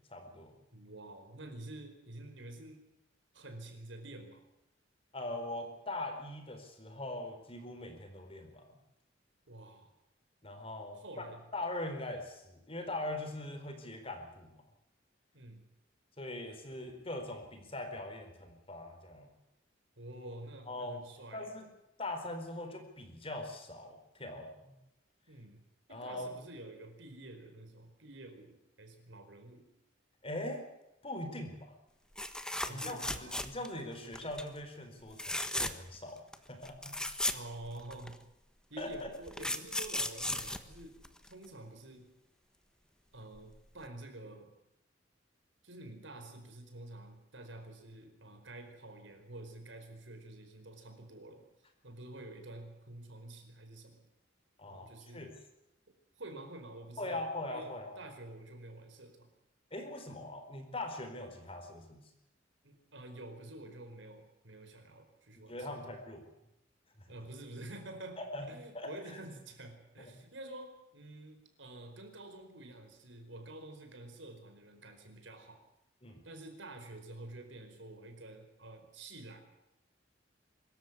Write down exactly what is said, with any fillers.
差不多。哇，那你是你是你们是很勤着练吗？呃，我大一的时候几乎每天都练吧。哇，然后大大二应该也是，因为大二就是会接干部嘛，嗯，所以也是各种比赛表演惩罚这样。哦，那那很哦，但帅。是大三之后就比较少跳了，嗯，哎，然大四不是后有一个毕业的那种毕业舞还是老人舞？哎，不一定吧？你这样子，你这样子，你的学校就被限缩成很少。哦，也也我也不是说老人舞，就是通常不是呃办这个，就是你们大四不是通常大家不是呃该考研或者是该出去的，就是已经都差不多了，那不是会有一段空窗期还是什么？就哦，确是实会吗？会吗？我不知会啊，会道，因啊，会为大学啊。我就没有玩社团。哎，为什么啊？你大学没有吉他社是不是？呃，有，可是我就没有没有想要继续你觉得他们太玩社团。弱了？呃，不是不是，不会这样子讲。应该说，嗯呃，跟高中不一样的是，我高中是跟社团的人感情比较好，嗯，但是大学之后就会变成说，我会跟呃系篮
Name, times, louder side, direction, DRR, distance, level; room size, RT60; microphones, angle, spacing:
voice 1, 0.1-0.6 5.1-8.8 10.4-11.2 11.5-14.5 16.2-19.3 20.7-21.0 21.3-21.7 22.0-24.8 25.9-26.3 30.2-30.6 31.0-31.7 32.7-36.2 36.5-36.9 38.8-39.1 54.6-55.3 57.0-58.0 59.7-62.1 65.5-66.3 68.2-68.5 68.7-69.2 70.0-70.1 76.0-76.2, left 1 dB, 30° left, 5 dB, 4.4 m, -41 dB
voice 2, 0.7-2.8 3.3-4.4 9.5-9.9 10.9-11.4 15.3-15.6 20.0-21.6 25.3-25.6 25.9-29.7 32.6-33.3 37.3-38.2 38.7-41.0 41.3-42.1 43.1-44.5 45.6-51.4 51.8-54.0 54.7-55.3 56.2-59.3 62.6-65.8 67.1-75.6 76.2-79.4, right 2 dB, 75° right, 6 dB, 4.8 m, -49 dB
sound 1, 32.2-33.8 34.1-34.5 35.1-36.0 36.3-36.4 36.6-38.1 38.9-41.5 43.4-43.5 43.8-43.9, left 1 dB, 5° left, 1.3 m, -36 dB
24.5 x 14.0 x 9.7 m, 0.86 s
head